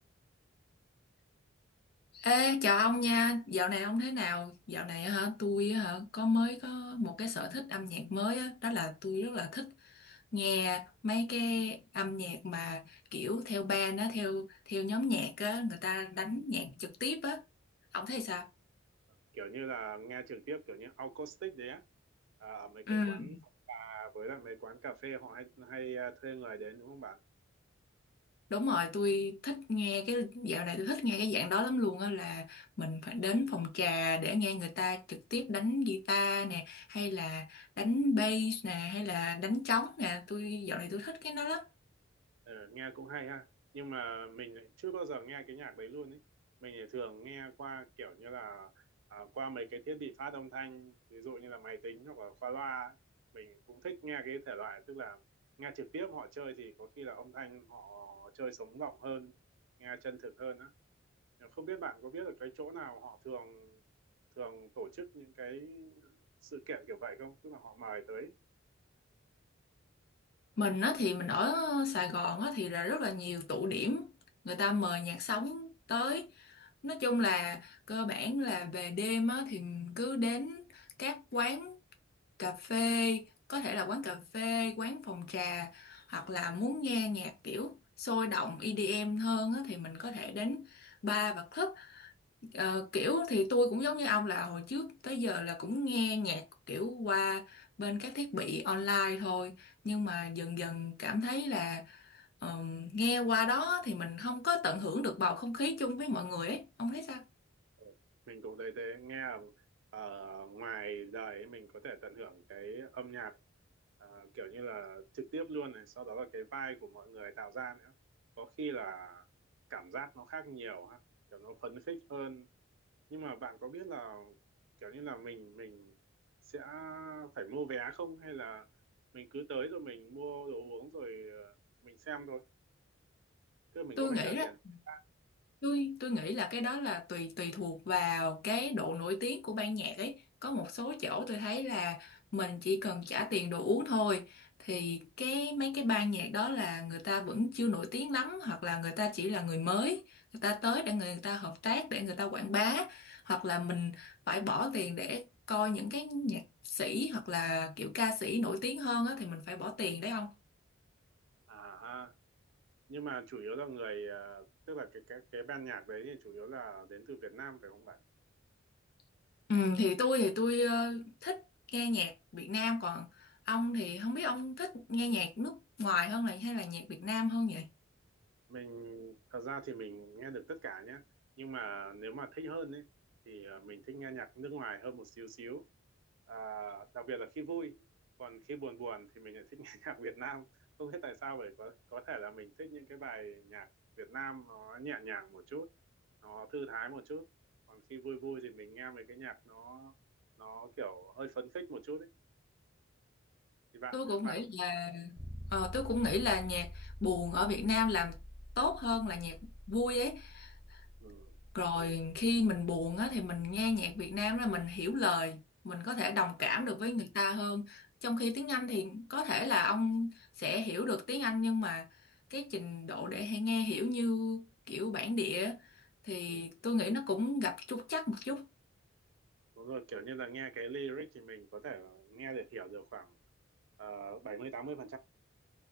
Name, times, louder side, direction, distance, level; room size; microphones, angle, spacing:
voice 1, 2.1-17.4 17.9-18.5 22.9-23.4 28.5-41.6 70.6-74.1 74.4-76.3 76.6-81.8 82.4-92.1 92.4-107.2 134.0-134.8 135.6-150.0 150.3-160.3 169.5-171.4 171.7-173.1 173.5-177.7 203.9-205.2 205.5-208.2 208.6-210.5 211.5-221.9 222.3-225.6 226.1-228.4, left 4 dB, 50° left, 0.5 m, -34 dB
voice 2, 19.3-21.8 22.4-23.4 23.7-27.2 42.5-43.5 43.7-46.2 46.6-48.7 49.1-52.9 53.3-55.2 55.6-59.3 59.8-60.7 61.4-63.8 64.4-66.2 66.4-68.3 107.8-108.0 108.3-109.5 109.9-113.4 114.0-117.9 118.4-119.2 119.7-121.0 121.3-122.5 123.1-124.3 124.8-125.9 126.5-128.6 129.1-131.6 131.8-132.4 133.7-134.6 134.9-135.0 161.5-162.1 162.9-168.0 178.5-181.0 181.4-182.9 183.3-185.6 186.3-187.8 188.2-190.4 190.8-193.7 194.0-195.7 196.2-197.2 197.7-199.9 200.4-202.1 203.7-204.4 211.0-211.3 216.4-216.5 226.2-226.5 229.6-233.1 233.8-235.0, right 5 dB, 70° right, 0.4 m, -43 dB
Bass guitar, 205.2-215.0, left 1 dB, 20° right, 0.6 m, -49 dB
2.4 x 2.3 x 2.5 m
head